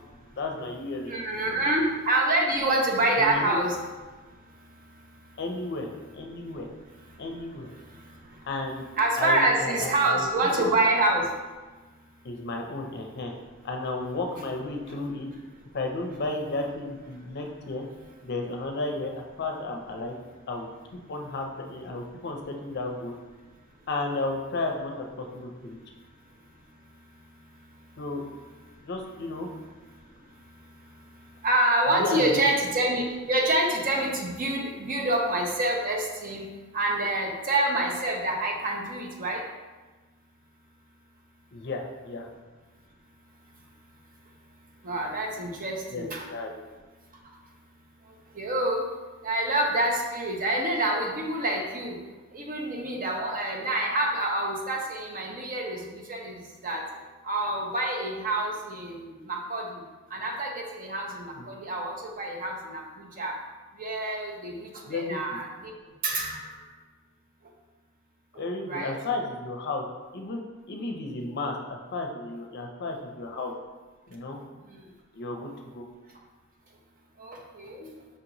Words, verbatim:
That's Nigeria. Mm-hmm. And where do you want to buy that house? Anywhere, anywhere, anywhere. And As far I as his house, you want to buy a house? is my own, uh and I'll walk my way through it. If I don't buy that in next year, there's another year. As far as I'm alive, I will keep on happening. I will keep on setting that goal, and I will try as much as possible to reach. So just you know, Uh, one thing you're trying to tell me, you're trying to tell me to build build up my self esteem and uh, tell myself that I can do it, right? yeah, yeah, Wow, that's interesting. yes, that, Yo, I love that spirit. I know that with people like you, even me that wa- uh, now I have, I I will start saying my New Year resolution is that I'll buy a house in Makodi, and after getting a house in Makodi, I'll also buy a house in Abuja, where the rich men very good. are living, Very good. As right? far as it's your house, even even if it's a must, as far as it's, as far as it's your house, you know, you're good to go. Okay.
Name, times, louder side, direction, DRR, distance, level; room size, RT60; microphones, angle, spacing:
voice 1, 0.4-1.7 3.1-3.6 5.4-6.7 7.2-7.7 8.5-8.8 9.2-10.3 10.6-10.7 12.2-13.3 13.6-15.3 15.7-17.9 18.2-20.1 20.5-23.1 23.9-25.8 28.0-28.2 28.8-29.5 31.9-32.4 41.5-42.3 45.9-46.7 61.3-61.5 64.9-65.4 68.3-69.8 70.1-70.4 70.7-73.5 74.1-74.4 75.1-75.9, left 2 dB, 55° left, 2 dB, 0.5 m, -33 dB
voice 2, 1.1-3.8 7.8-8.2 9.0-11.3 31.4-36.5 36.7-39.4 44.8-46.2 48.3-48.8 49.2-52.0 52.3-56.8 57.2-59.8 60.1-63.3 63.8-65.7 66.0-66.6 68.7-68.9 74.6-74.8 77.2-77.9, right 1 dB, 40° right, 0 dB, 0.6 m, -27 dB
5.2 x 2.9 x 2.6 m, 1.3 s
head